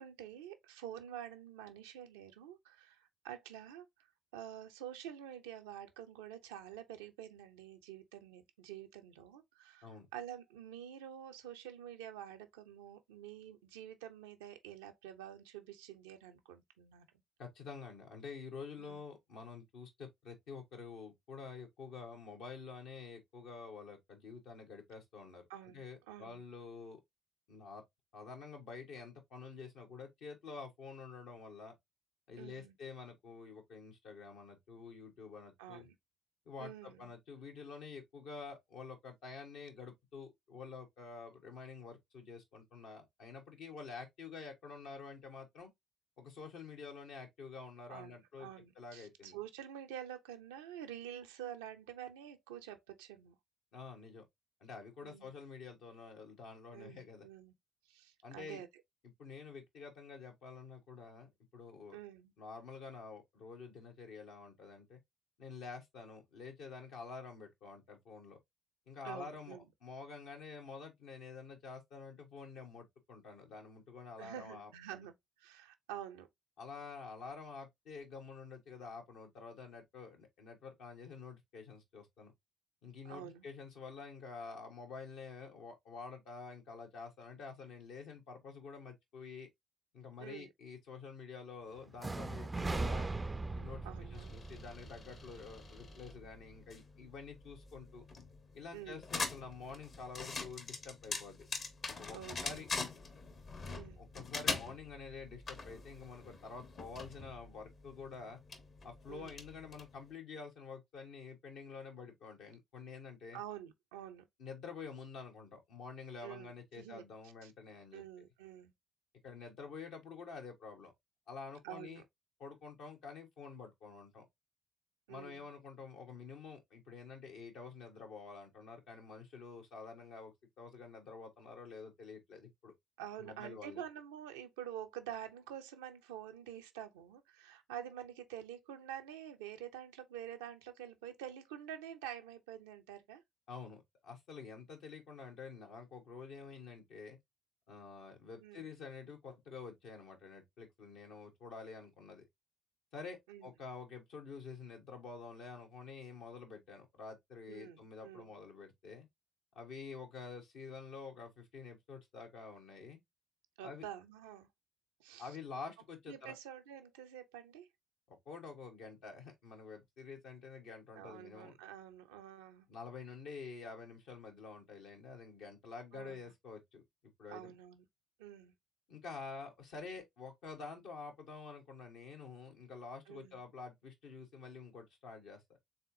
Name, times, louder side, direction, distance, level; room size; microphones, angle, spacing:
voice 1, 0.0-3.9 4.3-17.1 18.8-19.0 25.5-26.4 32.4-32.7 35.6-35.9 36.6-37.1 47.9-53.4 55.0-55.3 56.7-57.5 57.9-58.7 61.9-62.3 69.0-69.6 74.2-76.3 83.0-83.4 90.2-90.5 93.8-94.3 98.7-99.0 102.1-102.9 103.7-104.0 109.1-109.4 113.3-114.3 116.2-117.0 117.4-117.5 117.9-118.7 121.6-122.0 125.1-125.5 133.0-143.2 148.4-148.7 153.3-153.5 157.5-158.3 163.6-164.5 165.0-165.4 166.1-167.7 171.0-172.7 175.9-176.3 177.3-177.8 178.2-178.5 183.1-183.4, right 10 dB, 80° right, 0.5 m, -48 dB
voice 2, 17.4-25.4 25.7-27.0 27.5-27.8 28.1-31.7 32.3-35.9 36.5-45.7 46.2-48.5 48.7-49.4 53.7-54.2 54.6-57.3 58.2-58.6 59.2-62.0 62.4-65.0 65.4-68.4 68.9-75.1 76.6-82.3 82.8-89.5 89.9-93.1 93.6-98.1 98.5-101.5 102.0-102.7 103.9-108.4 108.8-113.4 114.4-118.0 119.2-120.9 121.3-122.0 122.4-124.2 125.1-132.7 133.2-133.8 143.5-147.2 147.7-152.2 152.9-159.1 159.5-163.0 163.6-163.8 165.2-166.3 168.1-171.5 172.7-176.8 177.2-177.5 178.9-185.4, left 5 dB, 70° left, 1.3 m, -49 dB
sound 1, 92.0-95.9, right 3 dB, 25° right, 0.4 m, -39 dB
sound 2, 94.1-110.1, left 4 dB, 50° left, 1.1 m, -44 dB
4.2 x 3.6 x 2.6 m
hypercardioid pair, 45°, 0 cm